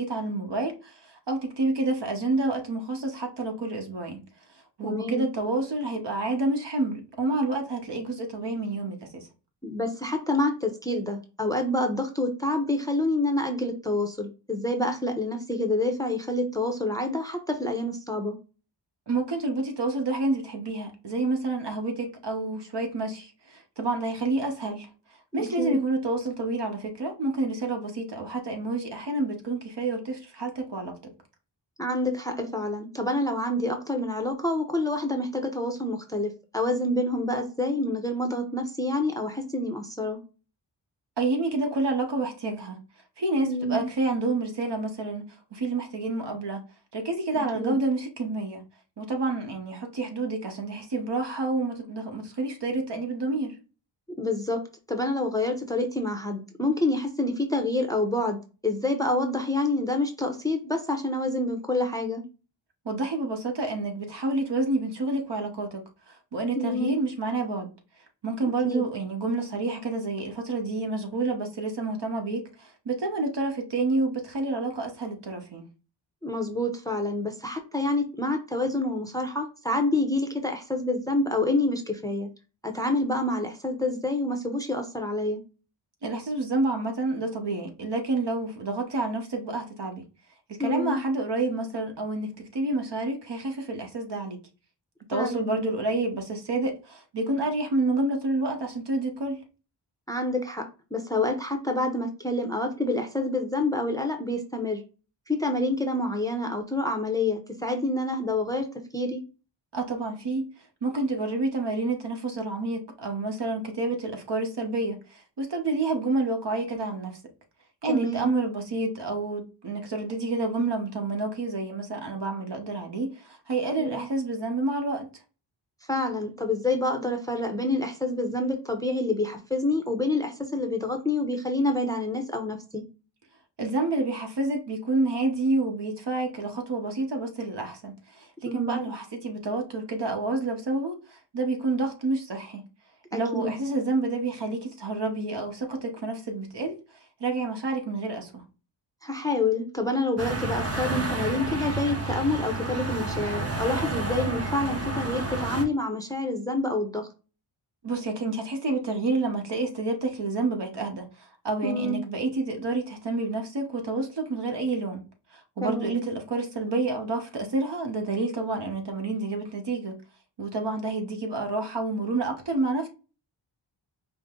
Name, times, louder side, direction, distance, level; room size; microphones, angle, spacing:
voice 1, 0.0-4.2 4.8-9.3 19.1-24.9 25.3-31.0 41.2-42.8 43.2-45.2 45.5-46.6 46.9-48.6 49.0-53.5 62.8-67.7 68.2-75.7 86.0-90.0 90.5-94.4 95.1-99.4 109.7-110.5 110.8-117.2 117.8-125.1 133.6-142.6 143.1-146.8 147.2-148.4 157.8-165.0 165.3-170.0 170.4-172.9, right 2 dB, 60° right, 1.2 m, -29 dB
voice 2, 4.8-5.3 9.6-18.4 25.6-25.8 31.8-40.2 43.4-43.8 47.3-47.8 54.2-62.2 66.5-67.0 68.6-68.8 76.2-82.3 82.6-85.4 90.6-91.0 95.1-95.5 100.1-104.8 105.3-108.7 108.9-109.2 117.8-118.3 123.8-124.1 125.9-132.8 138.5-138.9 143.1-143.5 149.0-157.1 161.6-162.0 165.6-166.0, left 2 dB, 10° left, 0.7 m, -27 dB
sound 1, 150.2-155.6, right 3 dB, 30° right, 0.9 m, -30 dB
5.1 x 2.1 x 3.7 m
wide cardioid pair, 120°, 47 cm